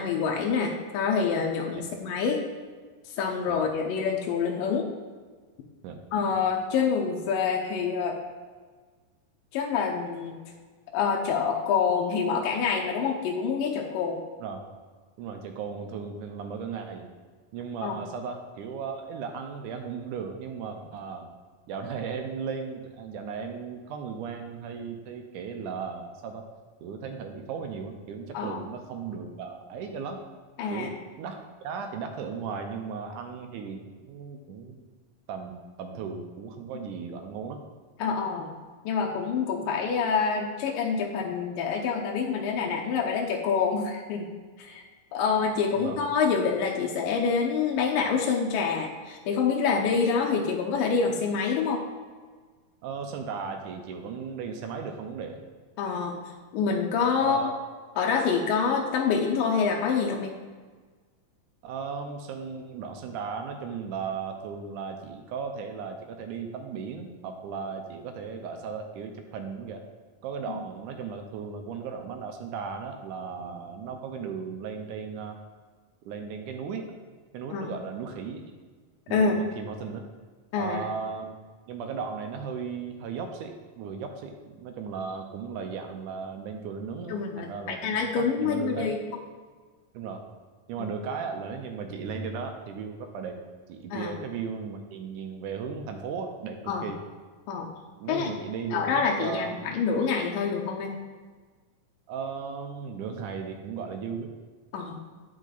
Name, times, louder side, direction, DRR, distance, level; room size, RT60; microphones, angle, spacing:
voice 1, 0.0-2.4 3.2-4.9 6.1-8.2 9.5-10.4 10.9-14.2 17.8-18.0 28.3-28.6 30.6-30.9 38.0-38.5 38.9-44.3 44.6-44.8 45.1-51.8 55.8-56.2 56.5-57.5 58.0-60.3 77.5-77.7 79.1-79.4 80.5-80.8 87.1-89.0 90.8-90.9 93.9-94.1 96.7-96.9 97.5-97.7 98.1-98.3 98.7-101.0 104.7-105.0, left 5 dB, 80° left, 0 dB, 2.2 m, -26 dB
voice 2, 15.2-17.1 17.5-21.3 21.7-26.4 26.8-30.2 30.7-31.4 31.6-34.8 35.3-37.6 45.7-46.0 52.8-55.4 57.2-57.6 61.6-69.8 70.2-75.4 76.1-76.9 77.3-78.4 79.1-80.0 80.6-81.4 81.7-88.9 89.9-90.2 90.7-93.4 93.7-97.0 98.0-99.6 102.1-104.3, right 6 dB, 80° right, 4 dB, 1.9 m, -36 dB
9.1 x 5.5 x 3.9 m, 1.5 s
omnidirectional pair, 4.1 m